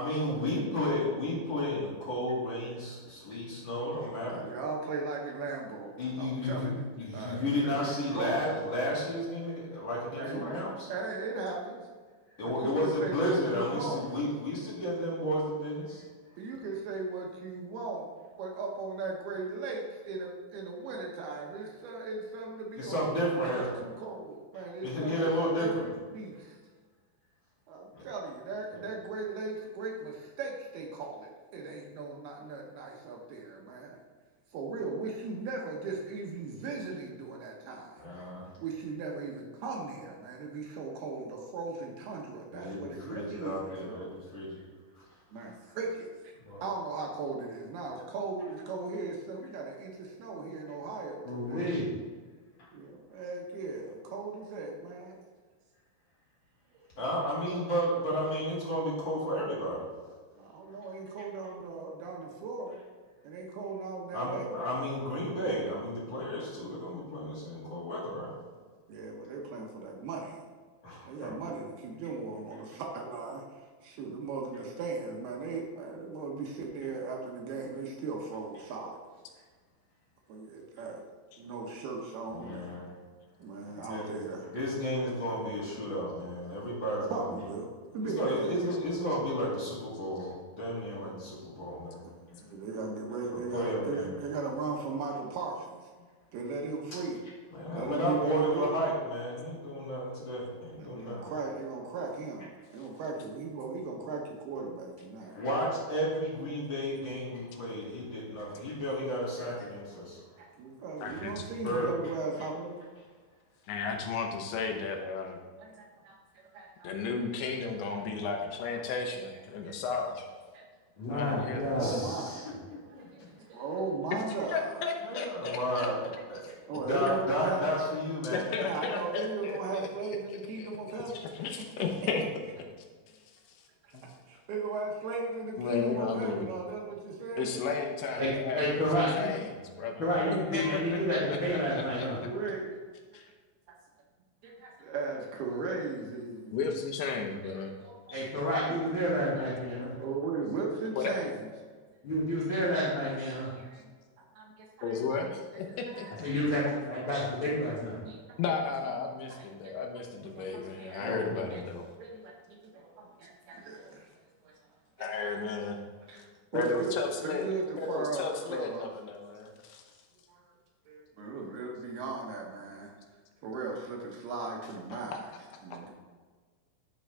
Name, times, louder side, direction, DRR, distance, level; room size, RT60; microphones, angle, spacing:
voice 1, 0.0-4.5 6.0-6.7 7.0-10.9 12.4-16.0 22.8-23.8 24.6-25.9 27.9-28.1 28.7-28.8 38.0-38.5 42.5-44.6 45.0-45.1 46.5-46.6 57.0-59.8 64.1-68.3 70.8-71.3 82.3-82.9 83.7-84.1 84.4-87.3 88.0-92.0 92.4-92.8 93.5-94.1 97.5-101.3 105.3-110.2 111.0-111.2 111.6-111.9 121.8-122.5 122.9-123.1 125.0-126.4 126.7-128.5, equal, 35° left, -6 dB, 2.1 m, -33 dB
voice 2, 4.2-6.9 7.1-8.4 10.1-11.9 12.4-14.1 16.4-18.1 18.4-26.6 27.7-34.0 34.5-38.0 38.6-44.1 45.3-46.3 46.6-51.7 52.7-55.2 60.4-62.8 63.2-64.6 68.9-70.4 71.1-79.0 80.3-81.0 81.4-82.8 83.4-84.5 87.1-88.6 92.0-95.9 96.3-97.2 97.7-98.7 100.5-105.4 108.2-108.7 109.4-109.5 109.9-112.8 115.6-116.2 116.5-116.9 117.5-117.6 117.9-118.3 118.8-118.9 119.3-119.8 120.5-120.7 121.8-122.4 122.9-124.8 125.8-126.0 126.7-127.7 128.6-131.5 131.8-131.9 133.8-134.0 134.3-137.6 139.8-139.9 140.5-140.8 142.0-142.8 143.7-143.8 144.4-146.6 147.4-148.4 148.7-149.5 149.9-151.5 153.3-153.9 154.2-155.3 155.7-156.1 156.4-156.6 158.0-158.4 159.3-159.8 160.3-161.1 161.5-161.6 162.0-165.3 166.1-166.9 167.2-168.2 168.5-168.9 170.3-170.4 170.9-172.9 173.4-175.3 175.6-175.9, right 4 dB, 70° right, 0 dB, 2.6 m, -38 dB
voice 3, 51.2-51.9 121.0-122.0 138.2-139.3 140.0-142.2 148.1-150.0 152.0-153.5 156.2-158.0 161.0-161.6, equal, 55° left, -7 dB, 1.4 m, -30 dB
voice 4, 111.0-111.4 113.7-115.4 116.8-120.3 121.0-121.8 124.5-125.9 128.2-130.2 130.6-130.7 131.1-132.2 133.9-134.0 135.6-136.5 137.4-140.0 140.3-142.1 143.1-143.3 146.5-147.7 151.0-151.3 154.8-156.2 158.4-161.8 165.0-165.8 166.5-167.5 167.8-169.8, left 5 dB, 90° left, 3 dB, 3.3 m, -34 dB
11.5 x 6.0 x 3.4 m, 1.5 s
omnidirectional pair, 5.1 m